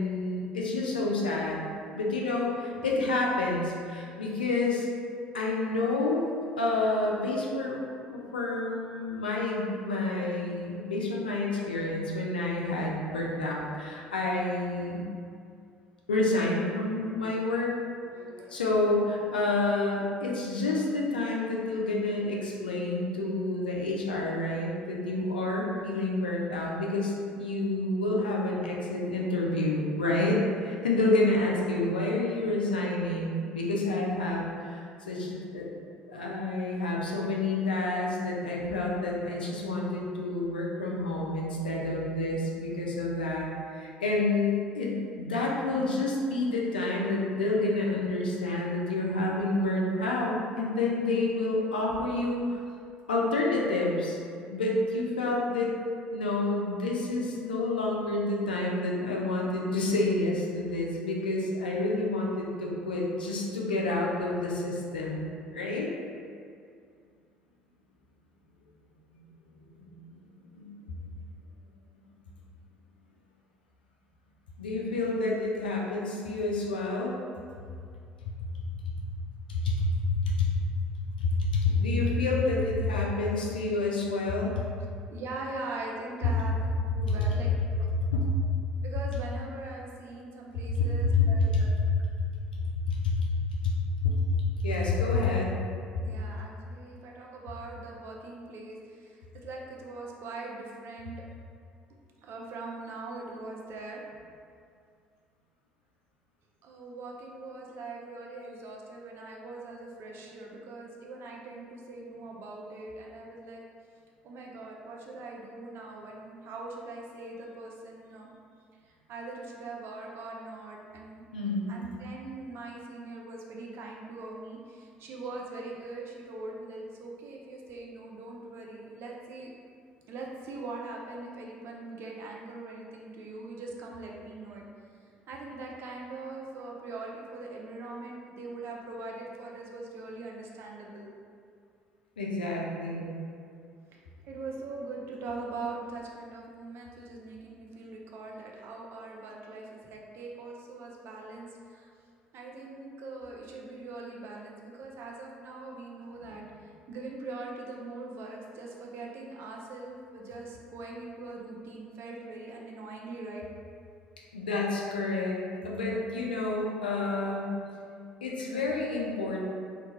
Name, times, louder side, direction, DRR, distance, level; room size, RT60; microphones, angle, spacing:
voice 1, 0.0-1.6 1.9-4.9 5.3-6.3 6.6-15.0 16.1-17.7 18.5-35.6 36.1-52.6 53.1-54.2 54.5-55.8 56.1-65.9 69.6-70.2 70.5-71.0 74.6-77.2 78.9-79.0 79.5-80.5 81.2-84.6 87.0-87.4 88.1-88.3 90.7-91.7 92.9-93.7 94.0-95.5 95.9-96.0 121.3-121.9 142.2-143.1 156.2-156.3 164.3-165.4 165.6-167.5 168.2-169.5, left 2 dB, 90° left, -2 dB, 0.3 m, -29 dB
voice 2, 18.0-18.6 85.1-86.5 86.9-87.5 87.8-87.9 88.8-91.7 92.0-92.1 96.0-101.2 102.2-104.0 106.6-113.6 114.2-118.3 118.8-121.2 121.7-129.5 130.1-134.6 135.3-141.1 143.9-151.9 152.3-156.4 156.9-163.4, right 3 dB, 55° right, -1 dB, 0.4 m, -41 dB
2.3 x 2.2 x 2.9 m, 2.3 s
hypercardioid pair, 55°, 5 cm